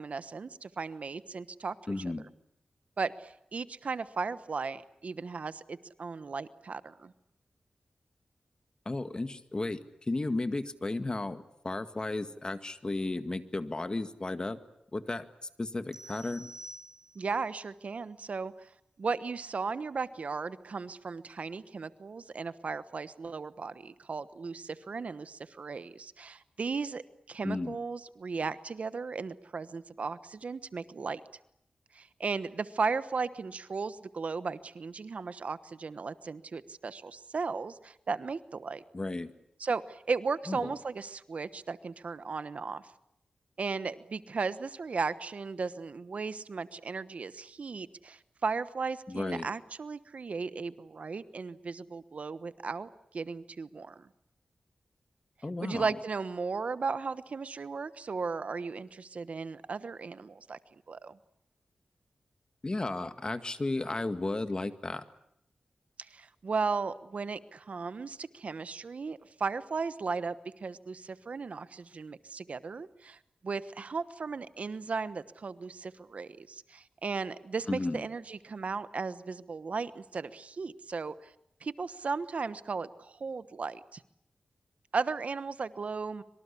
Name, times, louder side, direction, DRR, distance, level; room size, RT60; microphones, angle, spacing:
voice 1, 0.0-2.0 3.0-7.1 17.1-18.5 19.0-27.0 27.3-31.2 31.9-38.8 39.6-42.8 43.6-54.1 55.6-60.6 60.9-61.2 66.0-70.4 70.6-81.3 81.6-84.0 84.9-86.2, right 4 dB, 65° right, 14 dB, 1.2 m, -36 dB
voice 2, 1.9-2.3 8.9-14.6 14.9-15.3 15.6-16.5 27.4-27.8 38.9-39.3 40.5-40.7 49.1-49.5 55.4-55.9 62.6-65.0 77.7-78.0, left 2 dB, 35° left, 10 dB, 2.0 m, -34 dB
sound 1, 15.9-17.4, right 1 dB, 20° right, 3.0 m, -49 dB
25.5 x 23.5 x 8.5 m, 0.75 s
cardioid pair, 60°, 2 cm